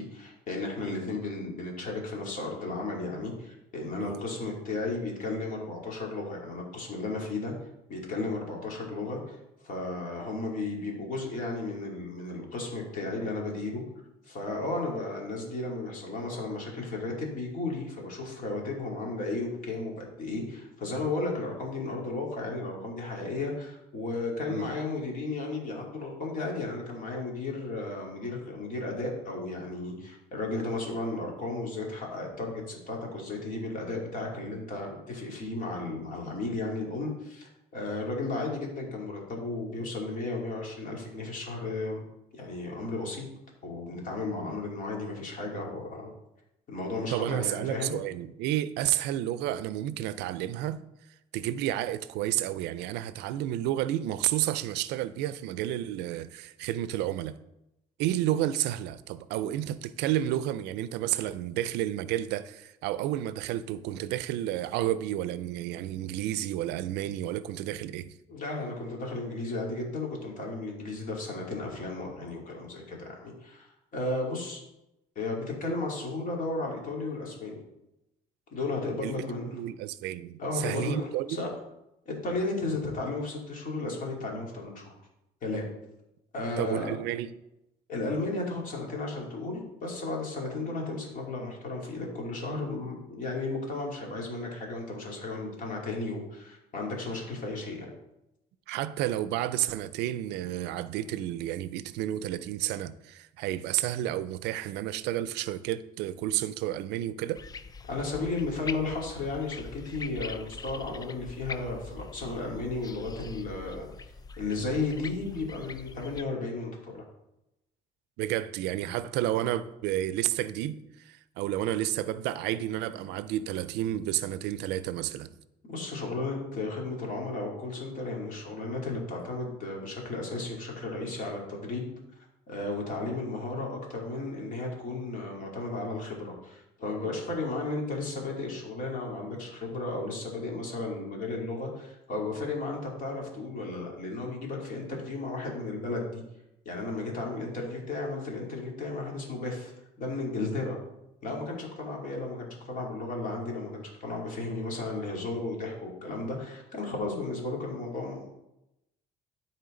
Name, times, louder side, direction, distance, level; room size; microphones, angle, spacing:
voice 1, 0.0-7.5 7.9-9.4 9.6-13.8 14.2-42.0 42.3-43.3 43.6-46.1 46.7-47.9 68.3-74.6 75.1-77.6 78.5-79.5 80.4-81.5 82.1-85.0 85.4-85.7 86.3-87.0 87.9-97.9 107.9-117.0 125.7-131.9 132.5-146.2 146.6-149.7 150.0-150.8 151.2-158.3, left 3 dB, 50° left, 2.7 m, -34 dB
voice 2, 47.1-50.8 51.3-57.4 58.0-68.2 79.0-79.1 79.4-81.4 86.6-87.3 98.7-107.4 118.2-125.3, right 13 dB, 90° right, 0.4 m, -31 dB
sound 1, 107.3-116.2, left 4 dB, 25° left, 0.4 m, -43 dB
12.5 x 4.4 x 3.8 m
cardioid pair, 110°, 17 cm